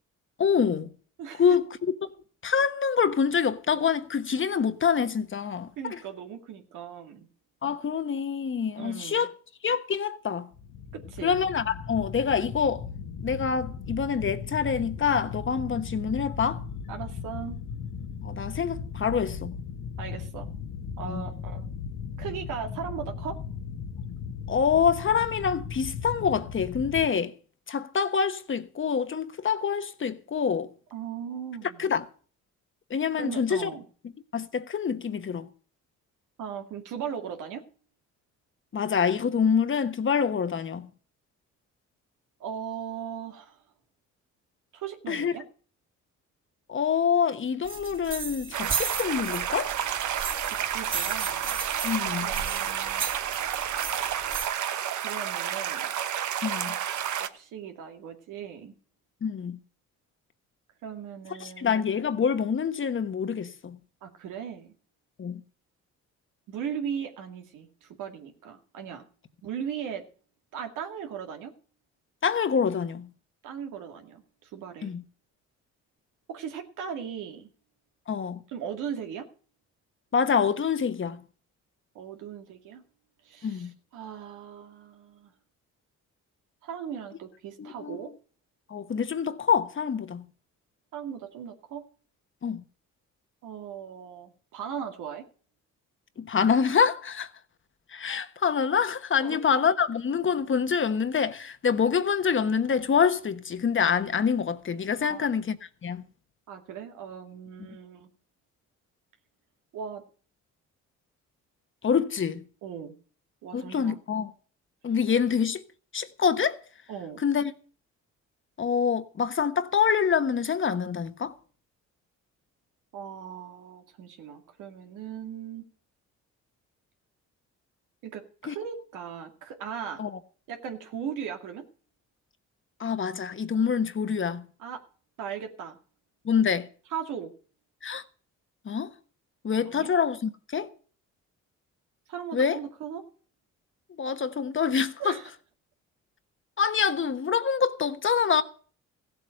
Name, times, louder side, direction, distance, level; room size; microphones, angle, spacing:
voice 1, 0.4-0.9 1.4-1.6 2.4-6.0 7.6-9.3 9.6-10.5 11.2-12.8 13.2-16.6 18.2-19.6 21.0-21.3 24.5-27.3 27.7-30.7 31.8-32.0 32.9-33.7 34.3-35.5 38.7-40.9 45.1-45.3 46.7-49.7 51.8-52.3 56.4-56.8 59.2-59.6 61.4-63.8 65.2-65.4 72.2-73.1 74.8-75.0 78.1-78.4 80.1-81.2 83.4-83.7 87.6-88.1 88.7-90.2 92.4-92.6 96.2-97.3 97.9-106.0 111.8-112.4 113.5-114.3 114.8-115.6 115.9-116.6 117.2-117.5 118.6-121.3 128.5-128.6 130.0-130.1 132.8-134.5 136.2-136.7 137.8-138.0 138.6-138.9 139.4-140.7 142.3-142.6 144.0-145.2 146.6-148.4, left 6 dB, 40° left, 1.2 m, -26 dB
voice 2, 5.8-7.3 8.7-9.3 10.9-11.3 16.9-17.6 20.0-20.5 21.0-21.6 22.2-23.4 30.9-31.8 33.2-33.8 36.4-37.6 42.4-43.6 44.7-45.4 50.5-51.6 52.0-53.1 55.0-55.9 57.0-58.8 60.8-61.9 64.0-64.7 66.5-69.1 69.4-70.0 70.5-71.5 73.4-74.9 76.3-77.5 78.5-79.3 81.9-82.8 83.2-85.3 86.6-88.1 90.9-91.9 93.4-95.3 99.2-99.4 105.0-105.3 106.5-108.1 109.7-110.0 112.6-112.9 113.4-114.0 116.9-117.2 122.9-125.7 128.0-130.0 130.5-131.6 134.6-134.8 135.2-135.8 136.9-137.3 139.7-139.9 142.1-143.0 145.0-145.3, right 8 dB, 90° right, 2.3 m, -38 dB
sound 1, 10.5-27.1, left 6 dB, 70° left, 1.5 m, -37 dB
sound 2, 47.6-54.5, right 5 dB, 40° right, 2.8 m, -35 dB
sound 3, 48.5-57.3, right 10 dB, 70° right, 1.1 m, -30 dB
15.5 x 8.0 x 6.5 m
cardioid pair, 90°, 30 cm